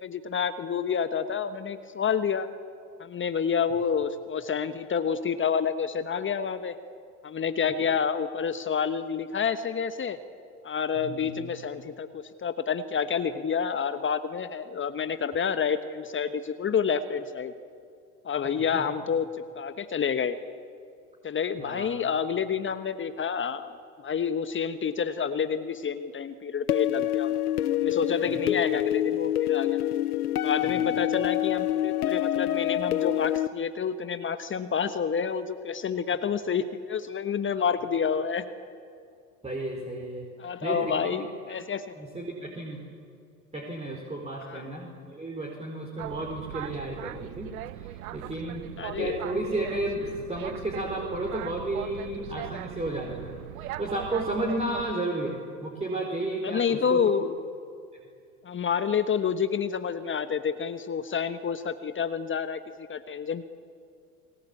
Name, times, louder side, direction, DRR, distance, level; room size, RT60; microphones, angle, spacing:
voice 1, 0.0-2.5 3.0-6.8 7.2-10.2 10.6-17.5 18.2-19.3 19.5-20.4 21.2-23.8 24.0-27.4 27.8-29.8 30.4-38.5 40.4-41.8 44.4-44.7 48.8-49.2 56.4-57.3 58.4-63.4, left 6 dB, 25° left, 11 dB, 1.3 m, -29 dB
voice 2, 11.0-11.4 18.7-18.8 21.6-21.9 28.3-28.6 30.6-31.0 39.4-41.2 42.0-42.8 43.5-48.6 49.0-57.0, right 1 dB, 15° right, 0 dB, 4.7 m, -33 dB
Citron-Short, 26.7-33.5, left 12 dB, 85° left, 0.6 m, -26 dB
Boat Water vehicle, 46.0-54.9, right 15 dB, 70° right, 0.8 m, -39 dB
29.5 x 20.0 x 8.6 m, 2.4 s
hypercardioid pair, 75°, 44 cm